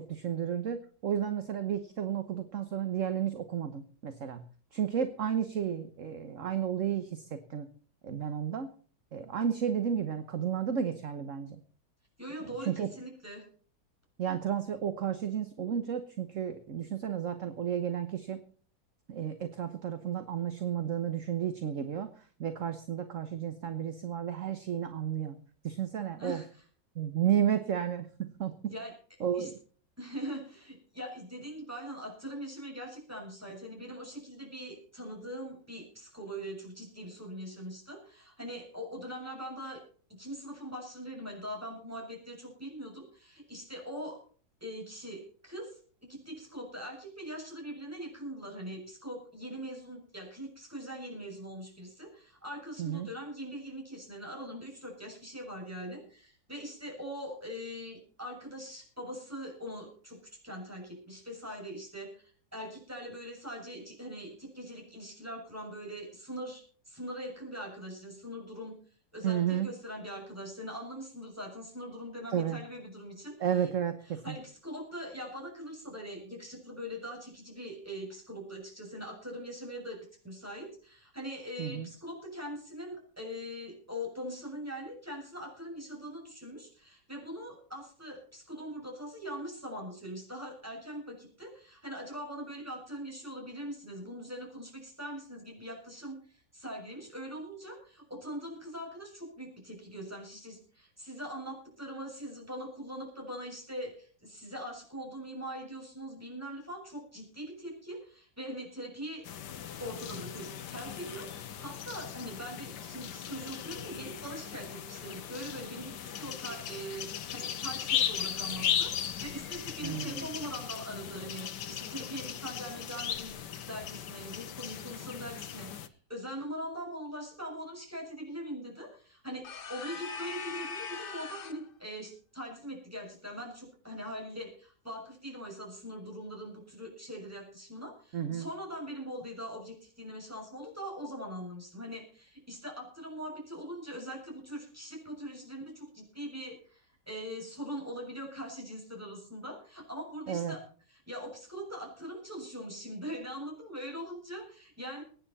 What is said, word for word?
düşündürürdü. O yüzden mesela bir iki kitabını okuduktan sonra diğerlerini hiç okumadım mesela. Çünkü hep aynı şeyi, aynı olayı hissettim ben onda. Aynı şey dediğim gibi yani kadınlarda da geçerli bence. Yok yok doğru çünkü, kesinlikle. Yani trans ve o karşı cins olunca çünkü düşünsene zaten oraya gelen kişi etrafı tarafından anlaşılmadığını düşündüğü için geliyor ve karşısında karşı cinsten birisi var ve her şeyini anlıyor. Düşünsene o nimet yani. Ya o... işte, ya dediğin gibi aynen aktarım yaşamaya gerçekten müsait. Hani benim o şekilde bir tanıdığım bir psikoloğuyla çok ciddi bir sorun yaşamıştı. Hani o, o dönemler ben daha ikinci sınıfın başlarındaydım. Hani daha ben bu muhabbetleri çok bilmiyordum. İşte o e, kişi kız gittiği psikologda erkek ve yaşça da birbirine yakındılar. Hani psikolog yeni mezun, ya klinik psikolojiden yeni mezun olmuş birisi. Arkadaşım o dönem yirmi bir yirmi iki yaşında, aralarında üç dört yaş bir şey vardı yani. Ve işte o e, arkadaş babası onu çok küçükken terk etmiş vesaire, işte erkeklerle böyle sadece hani tek gecelik ilişkiler kuran, böyle sınır sınıra yakın bir arkadaşların, sınır durum özellikleri Hı-hı. gösteren bir arkadaşlarını anlamışsındır zaten. Sınır durum demem evet. yeterli bir durum için. Evet evet kesin. Hani psikolog da ya bana kalırsa da hani yakışıklı, böyle daha çekici bir e, psikolog da açıkçası. Hani aktarım yaşamaya da bir tık müsait. Hani e, psikolog da kendisinin e, o danışanın yani kendisine aktarım yaşadığını düşünmüş ve bunu aslında psikologun burada hatası yanlış zamanda söylemiş. Daha erken bir vakitte hani acaba bana böyle bir aktarım yaşıyor olabilir misiniz? Bunun üzerine konuşmak ister misiniz gibi bir yaklaşım sergilemiş. Öyle olunca o tanıdığım kız arkadaş çok büyük bir tepki göstermiş. İşte size anlattıklarımı siz bana kullanıp da bana işte size aşık olduğumu ima ediyorsunuz bilmem ne falan, çok ciddi bir tepki ve hani terapiyi ortada bırakıyor. Terk ediyor. Hatta hani ben de psikoloji okuyorum ya, gelip bana şikayet etmişler. Böyle böyle benim psikologlar e, hani takip olarak anlattı ve üstelik benim telefon numaramdan aradı. Hani işte bir insan gelme gelmedi dergisine, bir konuşma dergisine özel numaramdan bana ulaştı. Ben bu adamı şikayet edebilir miyim dedi. Hani olayı ilk böyle dinlediğim gibi bu adam hani e, işte, takip etti gerçekten. Ben de çok hani haliyle vakıf değilim oysa sınır durumların bu tür şeylere yaklaşımına. Hı hı. Sonradan benim bu olayı daha objektif dinleme şansım oldu. Daha o zaman anlamıştım. Hani işte aktarım muhabbeti olunca özellikle bu tür kişilik patolojilerinde çok ciddi bir e, sorun olabiliyor karşı cinsler arasında. Ama burada evet. işte ya o psikolog da aktarım çalışıyormuş şimdi. Hani anladın mı? Öyle olunca yani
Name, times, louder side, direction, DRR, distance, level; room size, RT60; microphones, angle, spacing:
voice 1, 0.0-7.7 8.0-8.7 9.1-11.6 12.4-12.9 14.2-18.4 19.1-25.4 25.6-26.4 26.9-28.7 29.2-29.5 52.8-53.1 69.2-69.7 72.3-72.6 73.4-74.4 81.6-81.9 119.8-120.3 138.1-138.5 150.3-150.6, right 9 dB, 50° right, 9 dB, 1.4 m, -32 dB
voice 2, 12.2-13.4 26.2-26.5 28.7-28.9 29.3-29.5 30.0-39.8 40.1-44.2 44.6-68.8 69.1-73.5 74.2-80.0 80.2-109.2 109.8-123.3 123.7-150.6 150.9-155.0, equal, 10° right, -1 dB, 6.7 m, -42 dB
sound 1, 109.2-125.9, left 9 dB, 70° left, 1.6 m, -37 dB
sound 2, 129.4-131.7, left 5 dB, 40° left, 0.9 m, -41 dB
23.5 x 9.7 x 4.2 m, 0.44 s
omnidirectional pair, 1.9 m